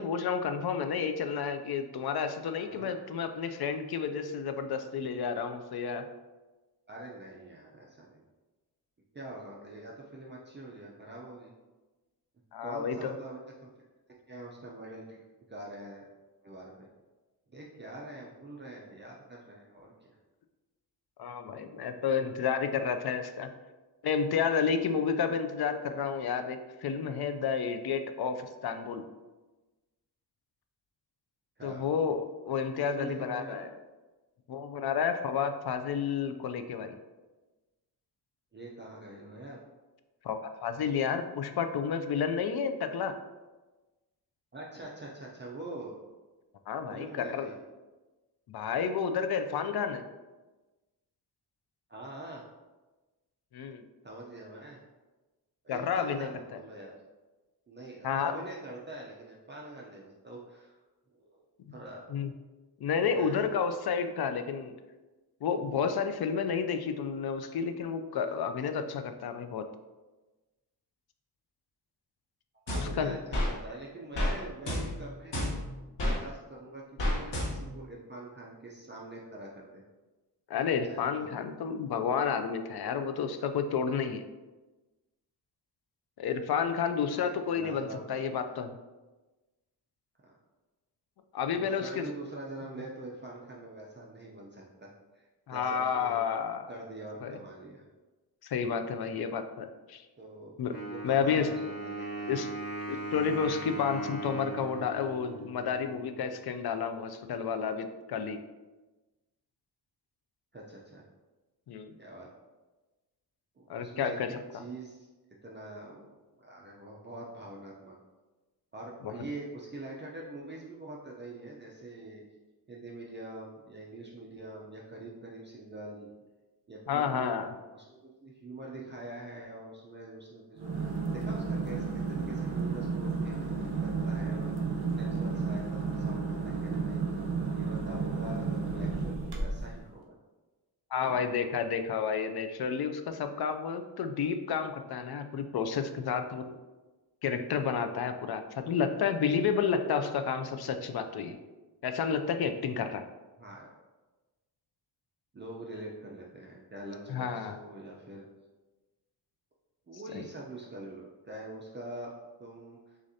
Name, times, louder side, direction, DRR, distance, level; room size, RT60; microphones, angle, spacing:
voice 1, 0.0-6.1 12.5-13.1 21.2-23.5 24.0-29.0 31.6-33.7 34.5-36.9 40.2-43.2 46.7-47.5 48.5-50.0 53.5-53.8 55.7-56.3 58.0-58.4 61.7-61.8 62.1-62.3 62.8-64.7 65.4-69.6 72.8-73.2 80.5-84.2 86.2-88.8 91.3-92.1 95.5-96.7 97.2-97.4 98.4-100.0 100.6-100.8 101.0-101.5 102.3-102.5 102.9-108.4 111.7-111.9 113.7-114.3 119.0-119.2 126.9-127.5 140.9-146.6 147.2-151.4 151.8-153.0 157.1-157.6 160.1-160.2, left 6 dB, 65° left, 8 dB, 0.5 m, -31 dB
voice 2, 2.6-3.0 6.9-8.2 9.1-11.5 12.6-13.7 14.3-15.2 15.5-16.1 16.4-16.9 17.5-19.9 22.2-22.3 31.6-31.8 33.0-33.7 38.5-39.6 44.5-45.9 46.9-47.6 51.9-52.4 54.0-54.8 55.6-56.9 57.7-60.7 61.1-61.4 61.7-62.0 63.1-63.5 72.7-75.6 76.0-76.8 77.2-79.8 80.9-81.4 87.1-88.5 91.6-94.9 95.1-96.2 96.7-97.8 99.0-99.3 100.2-102.3 110.5-111.1 112.0-112.3 113.6-115.1 115.4-118.0 118.7-122.2 122.7-126.1 126.7-127.4 127.7-133.4 133.8-137.1 137.5-140.1 141.0-141.2 153.4-153.7 155.3-158.2 159.9-162.1 162.4-163.0, right 2 dB, 25° right, -3 dB, 0.5 m, -44 dB
sound 1, 72.7-73.5 74.1-74.4 74.7-76.2 77.0-77.8, left 1 dB, 85° left, 1.1 m, -31 dB
Wind instrument woodwind instrument, 100.7-106.3, right 2 dB, 25° left, 1.4 m, -39 dB
sound 2, 130.6-139.8, right 4 dB, 65° right, 0.9 m, -32 dB
6.3 x 2.5 x 2.7 m, 1.2 s
wide cardioid pair, 115°, 41 cm